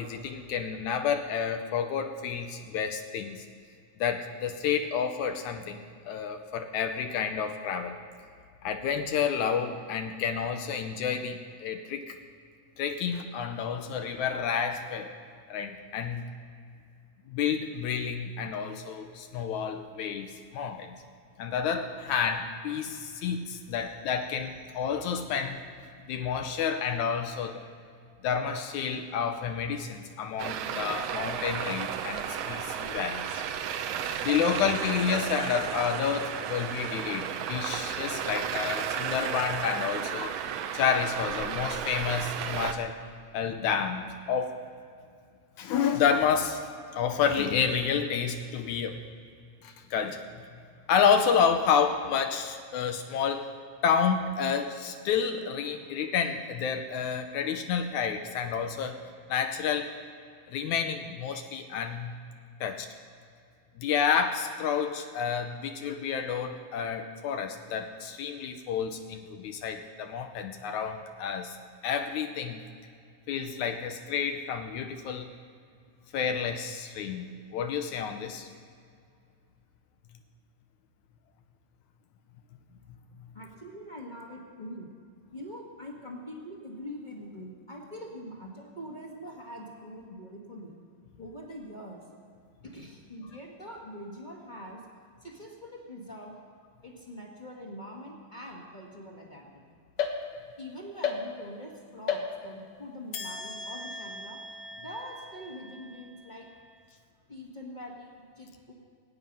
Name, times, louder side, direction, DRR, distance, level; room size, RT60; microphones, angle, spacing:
voice 1, 0.0-3.5 4.0-8.0 8.6-12.1 12.8-15.1 15.5-16.3 17.3-21.0 21.4-25.6 26.1-27.6 28.2-33.4 34.2-40.4 40.7-43.0 43.3-44.6 45.6-46.6 47.0-49.0 49.6-50.2 50.9-53.5 53.8-59.0 59.3-60.0 60.5-62.2 62.6-62.9 63.8-71.6 71.8-72.7 73.3-75.3 76.1-78.5, left 7 dB, 75° left, 6 dB, 2.0 m, -30 dB
Traffic noise roadway noise, 30.4-42.7, right 9 dB, 80° right, 1.4 m, -33 dB
voice 2, 83.3-84.9 85.3-90.8 91.2-92.0 92.6-94.8 95.2-96.4 96.8-99.8 100.6-104.4 104.8-106.5 107.3-108.7, equal, 20° left, -2 dB, 1.3 m, -43 dB
sound 1, 100.0-100.6 101.0-101.7 102.1-102.7 103.1-106.6, left 6 dB, 55° left, 1.9 m, -36 dB
24.0 x 9.4 x 5.5 m, 2.3 s
omnidirectional pair, 3.7 m